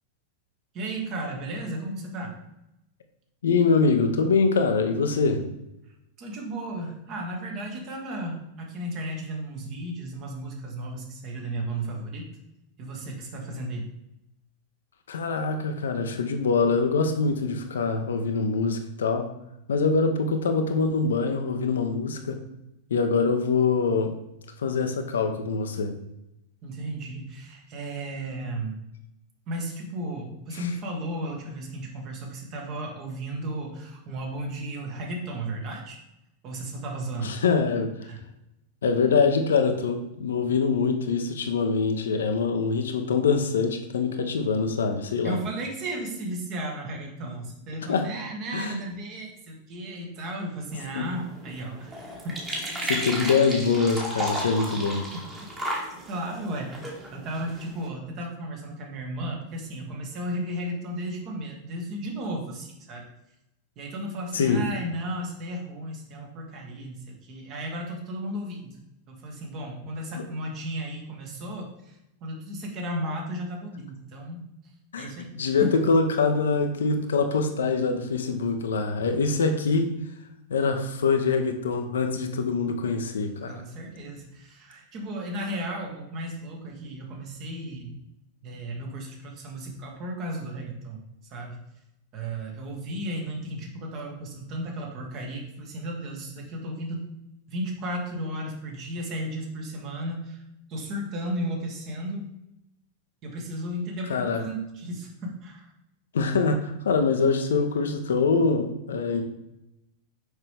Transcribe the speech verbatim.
E aí, cara, beleza? Como que você tá? E aí, meu amigo, eu tô bem, cara. E você? Tô de boa. Ah, na verdade, eu tava aqui na internet vendo uns vídeos, umas músicas novas que saíram da minha banda favorita. E você, o que você tá fazendo aí? Caraca, cara, show de bola. Eu gosto muito de ficar ouvindo música e tal. Mas agora há pouco eu tava tomando um banho, ouvindo uma música. E agora eu vou fazer essa call aqui com você. Entendi. É... Mas, tipo, você me falou a última vez que a gente conversou que você tava ouvindo um álbum de reggaeton, é verdade? Ou você só tava zoando? É, é verdade, cara. Eu tô ouvindo muito isso ultimamente. É uma- um ritmo tão dançante que tá me cativando, sabe? Sei Eu lá. falei que você ia se viciar no reggaeton. Você até falou assim, ah, não, nada a ver, não sei o quê e tal. Eu falei assim, ah, aí, ó. Você tem ideias boas, cara. Isso é muito bom. Claro, ué. Eu tava, tipo, eu tava conversando com a minha irmã, porque assim, eu comecei a ouvir reggaeton desde começo, desde de novo, assim, sabe? E aí todo mundo falava assim, Sim. ai, não, isso daí é ruim, isso daí é uma porcaria, não sei o quê. Aí agora todo, todo mundo ouvindo. Eu falei assim, bom, quando essa modinha aí começou, quando tudo isso aqui era mato, eu já tava ouvindo. Então, é isso aí. Devia ter colocado aquele, aquela postagem lá do Facebook lá. É, esse aqui era fã de reggaeton antes de todo mundo conhecer, Com cara. certeza. Tipo, e na real, o mais louco é que eu comecei é, meu curso de produção musical por causa do reggaeton, sabe? Eh, eu ouvia e não entendi porque eu tava gostando tanto daquela porcaria que eu falei assim, meu Deus, isso daqui eu tô ouvindo vinte e quatro horas por dia, sete dias por semana, tô surtando, enlouquecendo, e eu preciso entender por que eu tô Cara, fazendo tudo isso. cara, mas eu acho seu curso tão é,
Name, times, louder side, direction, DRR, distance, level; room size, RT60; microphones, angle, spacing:
voice 1, 0.7-2.4 6.2-12.3 12.8-13.9 26.6-28.8 29.5-36.0 36.4-37.4 38.1-38.2 45.2-52.3 56.1-56.8 57.1-63.1 63.7-68.8 69.1-74.5 75.0-75.3 75.6-75.8 83.5-88.0 88.4-91.0 91.3-91.6 92.1-97.1 97.5-100.4 100.7-102.3 103.2-105.7, right 1 dB, 35° right, 1 dB, 1.5 m, -34 dB
voice 2, 3.4-5.4 15.1-19.3 19.7-22.4 22.9-24.1 24.6-25.9 30.6-30.7 37.2-37.9 38.8-45.4 47.9-48.1 48.5-48.8 50.9-51.1 52.8-55.0 64.3-64.6 74.9-79.9 80.5-83.5 104.1-104.4 106.1-109.3, left 4 dB, 65° left, 6 dB, 0.7 m, -24 dB
sound 1, 50.7-57.9, equal, 15° right, 1.6 m, -34 dB
6.3 x 5.3 x 3.3 m, 0.86 s
figure-of-eight pair, 90°, 0 cm